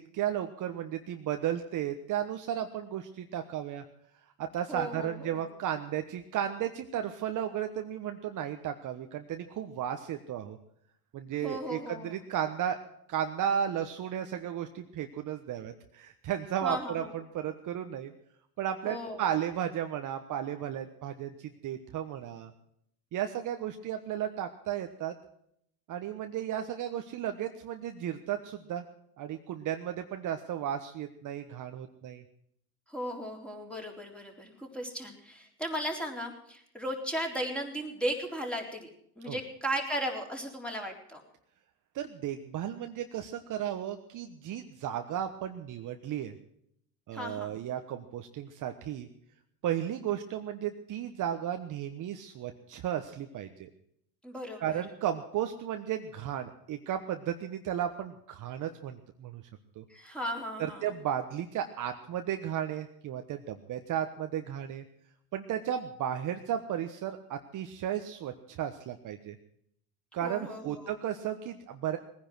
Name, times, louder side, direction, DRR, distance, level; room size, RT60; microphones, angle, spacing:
voice 1, 0.0-3.8 4.4-10.6 11.1-12.8 13.1-18.1 18.6-22.5 23.1-25.1 25.9-28.8 29.2-32.2 39.2-39.4 41.9-46.3 47.1-49.1 49.6-53.7 54.6-59.4 59.7-59.8 60.6-64.8 65.3-69.4 70.1-72.0, right 10 dB, 40° right, 6 dB, 1.3 m, -34 dB
voice 2, 4.7-5.5 11.4-12.2 16.6-17.1 18.8-19.2 32.9-38.9 39.2-41.2 47.1-47.5 54.2-54.9 59.9-60.9 70.2-70.9, equal, ahead, 1 dB, 3.9 m, -36 dB
19.5 x 10.0 x 6.2 m, 0.71 s
supercardioid pair, 100°, 46 cm